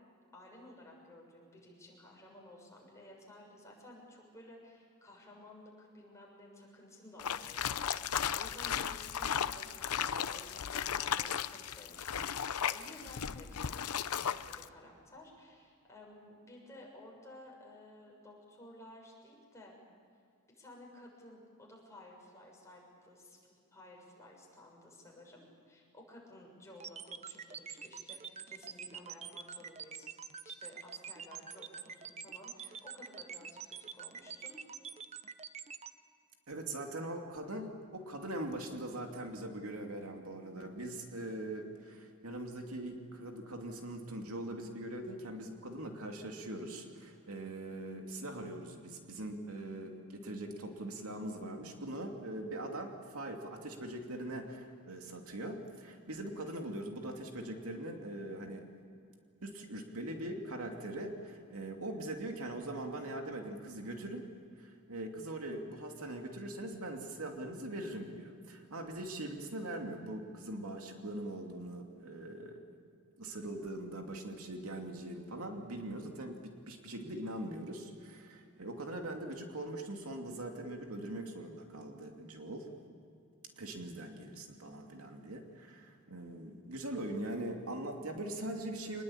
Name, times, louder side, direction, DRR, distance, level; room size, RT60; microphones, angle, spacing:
voice 1, 0.3-19.7 20.5-23.4 23.7-30.1 30.4-34.6, left 1 dB, 15° left, -2 dB, 6.8 m, -54 dB
sound 1, 7.2-14.7, left 8 dB, 90° left, 0.7 m, -36 dB
sound 2, 26.8-35.9, right 7 dB, 30° right, 0.8 m, -45 dB
voice 2, 36.5-58.7 59.4-64.3 64.6-72.6 73.2-82.7 83.6-89.0, right 1 dB, 75° right, 3 dB, 2.7 m, -42 dB
26.0 x 20.5 x 8.8 m, 2.3 s
head